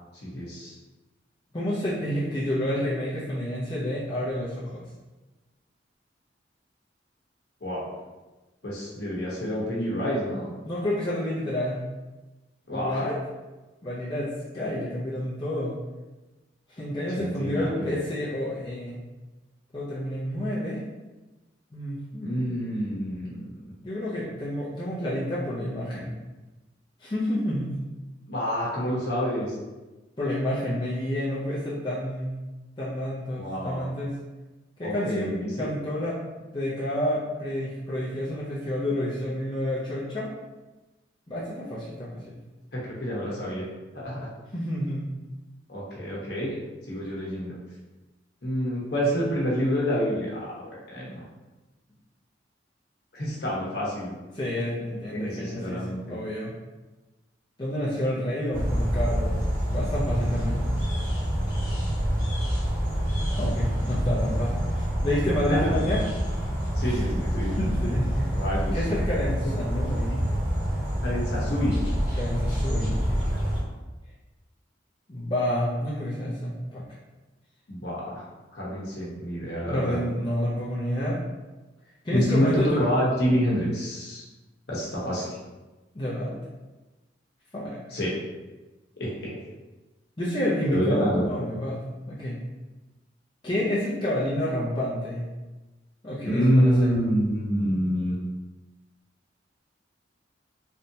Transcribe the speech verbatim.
Sigues. ¿Cómo se ti- tituló el remake estadounidense de Abre los ojos? Wow. Pues debería ser Open Your Eyes, ¿no? No creo que sea tan literal. What? What? Vanilla Sky, le cambiaron todo. ¿En qué año se fundió el Argentina. P C O E? Todo termina en nueve. Ujú. Mm. Yo creo que tengo, tengo clarita por la imagen. Ah, ¿cómo lo sabes? Por la imagen, me guié, no puede ser tan, tan antes, tan Wow. antes. ¿Qué Ok, canción dice. cantó la declarada predi- prodigiosa en el Festival de Eurovisión mil novecientos ochenta y ocho? Va, esta está fácil, está fácil. Ah, creo que ya me la sabía. Ok, ok. Sigo yo leyendo. Mm, ¿cuál es el primer libro de la Biblia? Ah, bueno. Está muy fácil. Sí, entiende, Génesis, Génesis, claramente. obvio. ¿Dónde nació el rey o Juan Carlos? Va a estar fácil también. Ok, no está tan fácil. ¿Leíste Madrid de Alemania? Sí, sí, sí, sí. ¿Qué es Rayos. el Karatsanoi? Aranzazuri. Karatsanoi. Va, no creo que sea eso. Fuck. Buah, Carnice, ni idea, la verdad. Jardín, no, tampoco ni idea. ¿Qué ¿Qué instrumento instrumento tocó? tocaba Jimi Hendrix? Esa está fácil. De verdad. Fuck. Sí. Yo soy el Te voy invitado. ganando. Oh my god. Ok. ¿Qué es el cabalino rampante? Ok, eso me lo sé. Mm,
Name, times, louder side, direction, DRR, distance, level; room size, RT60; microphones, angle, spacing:
voice 1, 0.2-0.7 7.6-8.0 8.6-10.5 12.7-13.0 17.1-18.0 22.2-23.6 28.3-29.5 33.3-33.9 34.8-35.6 42.7-43.6 43.9-44.3 45.7-46.6 46.9-47.6 48.4-51.2 53.1-54.1 55.1-56.2 65.5-65.8 66.7-67.5 68.3-68.8 71.0-71.7 73.1-73.2 77.7-78.3 78.5-80.0 82.1-84.2 84.7-85.4 87.9-88.2 89.0-89.4 90.7-91.2 96.3-98.1, equal, 60° left, -6 dB, 1.0 m, -27 dB
voice 2, 1.5-4.9 10.7-11.8 12.7-13.2 13.8-15.8 16.7-19.0 19.7-20.8 21.7-22.6 23.8-26.1 27.0-27.8 30.2-32.4 32.8-34.1 34.8-36.2 36.5-40.3 41.3-42.4 44.5-45.1 54.3-55.8 56.1-56.5 57.6-59.4 59.7-60.7 63.4-66.0 66.9-67.0 67.3-68.3 68.7-70.3 72.2-73.0 75.1-76.8 79.7-81.2 82.0-82.8 85.9-86.3 87.5-87.8 90.2-92.4 93.4-95.3 96.0-96.9, left 1 dB, 25° left, -9 dB, 0.6 m, -29 dB
bidding the birds farewell, 58.5-73.6, equal, 10° right, 1.5 m, -27 dB
3.3 x 2.8 x 2.7 m, 1.1 s
head